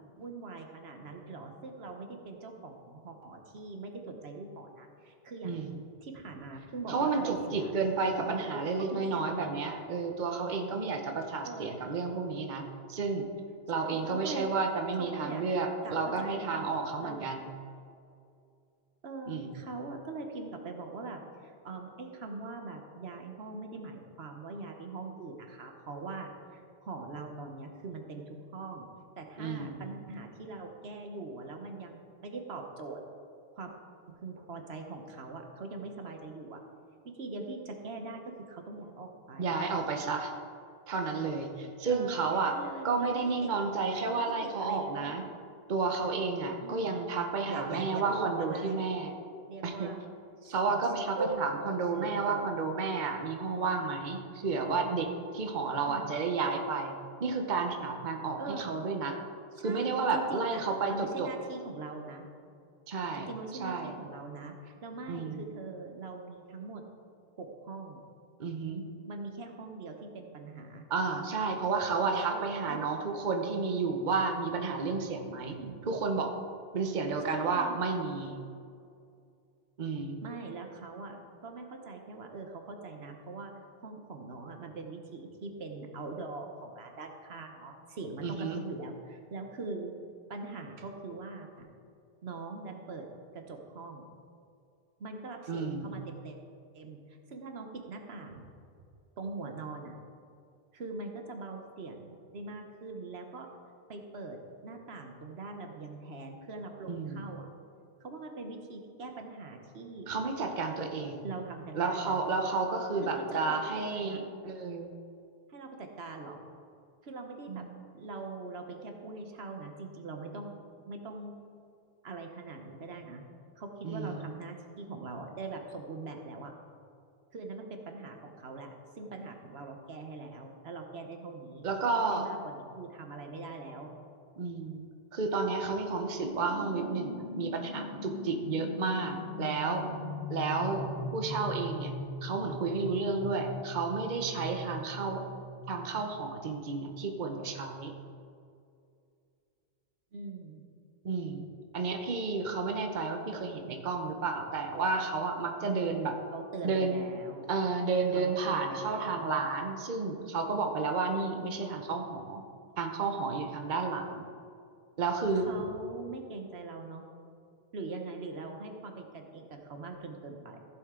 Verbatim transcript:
วุ่นวายขนาดนั้นเหรอซึ่งเราไม่ได้เป็นเจ้าของหอที่ไม่ได้สนใจเรื่องหอนะคือออืย่างมที่ผ่านมาเพิ่งบอกว่าเขาว่ามันจุกจิอะไรเสียกเกินไปกับปัญหาเล็กๆน้อยๆแบบเนี้ยเออตัวเขาเองก็ไม่อยากจะประสาทเอเสียกับเรื่องพอวกนี้นะซึ่งเราเองก็ไม่ใช่เขาก็เลยว่าจะไม่เขามีทางก็เลยอะเลือกเราก็กะว่าจะให้ทางออกเขาเหเออ มือนกันเอออืมเขาอะก็เลยพิมพ์กลับไปบอกว่าแบบเออไอ้คำว่าแบบย้ายห้องไม่ได้หมายความว่าย้ายไปห้องอื่นนะคะเพราะว่าหอเราตอนเนี้ยคือมันเต็มทุกห้องแต่อืถ้ามปัญหาที่เราแก้อยู่อะแล้วมันยังไม่ได้ตอบโจทย์ความพึงพอใจของเขาอะเขายังไม่สบายใจอยู่อะวิธีเดียวที่จะแก้ได้ก็คือเขาต้องย้ายออกไปย้ายออกไปซะเท่านั้นเลยเออซึ่งเขาอ่ะแค่นั้นเลยก็ไม่ได้เราไม่ติดนิ่งนอนใจแค่เราว่าไล่เขาไม่ติดอะไรออกนะเลยตัวเขาเองอ่ะอืก็ยังมทักไปหาแม่อย่าอย่าอย่าว่าคอนโดพูดอะไรที่แม่เรียกว่าเขาอ่ะก็ทักไปถามคอนโดแม่ว่าคอนโดแม่อะมีห้องว่างไหมเผื่อว่าเด็กที่หอเราอ่ะจะได้ย้ายไปนี่คือการหาทางออกให้เออ เขาด้วยนะคือใช่ไม่ได้ว่าแบจริงๆอ่ะบไล่เขาไปมันไม่ใช่จบหน้าที่ของเรานะๆใช่จริงๆมันไม่ใช่ใช่หน้าที่ของเรานะแล้วไม่อืมคือเธอเรามีทั้งหมดหกห้องอือฮึ มันมีแค่ห้องเดียวที่เป็นปัญหาอ่าใช่เพราะว่าเขาอะทัแล้วกไปหาแล้วน้องทุกคนที่มีอยู่ว่ามีปัญหาเรื่องเสียงไหมอืมทุกคนบอกเป็นเสียงเดียวกันใช่ว่าไม่มีอืมไม่แล้วเขาอ่ะก็ไม่เข้าใจแค่ว่าเออเขาเข้าใจนะเพราะว่าห้องของน้องอ่ะมันเป็นวิถีที่เป็น outdoor ของร้านด้านข้างเนาะเสียงมันต้องกอือฮึระทบอยู่แล้วแล้วคือปัญหาก็คือว่าน้องดันเปิดกระจกห้อง มันก็รับอืมเสียงเข้ามาเต็มเต็มซึ่งถ้าน้องปิดหน้าต่างตรงหัวนอนอ่ะคือมันก็จะเบาเสียงได้มากขึ้นแล้วก็ไปเปิดหน้าต่างตรงด้านระเบียงแทนเพื่อรับลอืมเข้าอ่ะเขาว่ามันเป็นวิธีแก้ปัญหาที่เขาไม่จัดการตัวเองเราทำกันแล้วเขาได้นะแล้วเขาก็คือคือแบบจะคือจะบอกให้ว่านะเออให้เราไปจัดการเหรอคือเราไม่ได้แบบเราเราเป็นแค่ผู้ให้เช่านะจริงๆเราไม่ต้องไม่ต้องอะไรขนาดนี้ก็ได้นะ เขาคิดอืว่าเราทำหมน้าที่ของเราอะได้แบบสมบูรณ์แบบแล้วอะคืออันนั้นมันเป็นปัญหาของเขาแหละซึ่งปัญหาของเราเราแก้ให้แล้วแล้วเราแก้ได้เท่านี้แล้วก็ ให้มากกว่านี้คือทำอะไรไม่ได้แล้วอืมคือตอนเนี้ยเขามีความรู้สึกว่าห้องวิปหนึ่งอะมีปัญหาจุกจิกเยอะมากแล้วแล้วผู้เช่าเองเนี่ยเขาเหมือนคุยไม่รู้เรื่องด้วยเขาไม่ได้ใช้ทางเข้าทางเข้าหอจริงๆอ่ะที่ควรจะใช้อืมอืมอันเนี้ยพี่เขาไม่แน่ใจว่าพี่เคยเห็นในกล้องหรือเปล่าแต่ว่าเขาอะมักจะเดินแบบเขาเตือนเดินไปแล้วเอ่อเดินเดิเขานผ่านเตือนไปเข้าทางแล้วร้านซึ่งเขาก็บอกไปแล้วว่านี่ไม่ใช่ทางเข้าหอทางเข้าหออยู่ทางด้านหลังแล้วคือ เขาไม่เกรงใจเราเนาะหรือยังไงหรือเราให้ความเป็นกันเองกับเขามากจนเกินไป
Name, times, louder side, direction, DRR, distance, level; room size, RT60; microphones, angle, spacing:
voice 1, 0.2-5.6 6.0-7.7 8.2-9.6 11.4-11.8 13.7-14.5 14.9-15.5 15.8-16.7 17.0-17.2 19.0-26.3 26.8-28.9 29.2-33.0 33.5-33.7 34.1-36.6 37.0-39.6 41.9-43.5 44.0-45.3 46.6-47.0 47.4-48.8 49.5-50.0 50.4-52.5 55.9-56.1 58.4-58.7 59.5-62.3 63.2-66.8 67.3-68.0 69.0-70.8 72.0-72.8 75.5-75.8 77.2-77.8 80.2-83.5 83.8-90.0 90.3-91.7 92.2-93.1 93.3-94.0 95.0-96.4 96.7-98.5 99.2-100.0 100.7-103.5 103.9-107.5 108.0-110.1 111.2-112.2 113.1-114.2 115.5-116.4 117.0-117.7 117.9-120.5 120.9-121.3 122.0-123.2 123.6-126.5 127.3-131.7 132.1-133.9 136.7-137.2 150.1-150.6 156.3-157.4 158.1-159.2 165.3-167.1 167.7-170.6, right 3 dB, 85° right, 4 dB, 1.3 m, -42 dB
voice 2, 5.4-5.8 6.9-13.3 13.7-17.5 19.3-19.6 29.4-29.8 39.4-40.3 40.9-42.5 42.8-45.2 45.7-49.1 49.6-49.9 50.5-59.2 59.6-61.3 62.9-63.3 63.6-63.9 65.1-65.5 68.4-68.9 70.9-75.6 75.8-76.3 76.7-78.4 79.8-80.2 88.2-88.6 95.5-96.0 106.9-107.3 110.1-111.2 111.7-114.9 117.5-117.7 123.8-124.3 131.6-132.3 134.4-134.9 135.1-139.9 140.3-141.9 142.2-145.2 145.7-147.9 151.0-151.5 151.7-156.2 156.6-157.0 157.5-162.4 162.8-164.2 165.0-165.5, right 4 dB, 50° right, 3 dB, 1.0 m, -31 dB
sound 1, 136.2-146.5, left 2 dB, 65° left, 1.2 m, -40 dB
15.0 x 7.6 x 3.8 m, 2.4 s
omnidirectional pair, 1.0 m